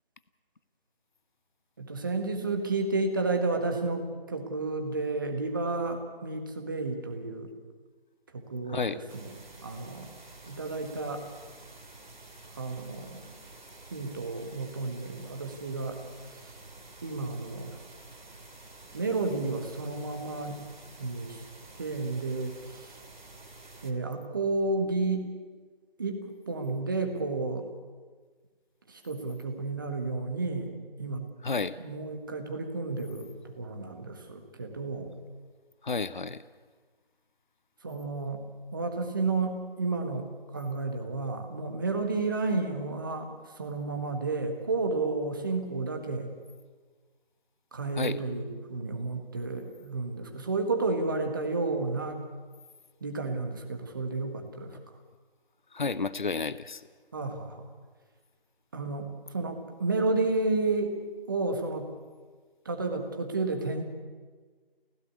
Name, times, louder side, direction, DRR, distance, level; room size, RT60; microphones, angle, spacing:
voice 1, 1.8-7.5 8.3-9.3 9.6-10.1 10.4-11.2 12.5-13.3 13.9-16.0 16.3-16.5 17.0-17.8 18.9-20.6 21.0-21.4 21.8-23.0 23.8-25.3 26.0-27.7 28.9-30.7 31.0-31.3 31.8-35.1 37.8-38.4 38.7-43.3 43.5-46.3 47.7-52.2 53.0-54.8 57.1-57.6 58.7-60.9 61.3-61.9 62.6-63.8, right 3 dB, 20° right, 5 dB, 1.5 m, -31 dB
sound 1, 9.1-23.9, right 2 dB, 50° right, 2.5 m, -50 dB
voice 2, 31.4-31.8 35.8-36.4 47.9-48.2 55.7-56.8, left 4 dB, 50° left, 16 dB, 0.7 m, -31 dB
24.5 x 16.5 x 8.2 m, 1.5 s
figure-of-eight pair, 160°, 30 cm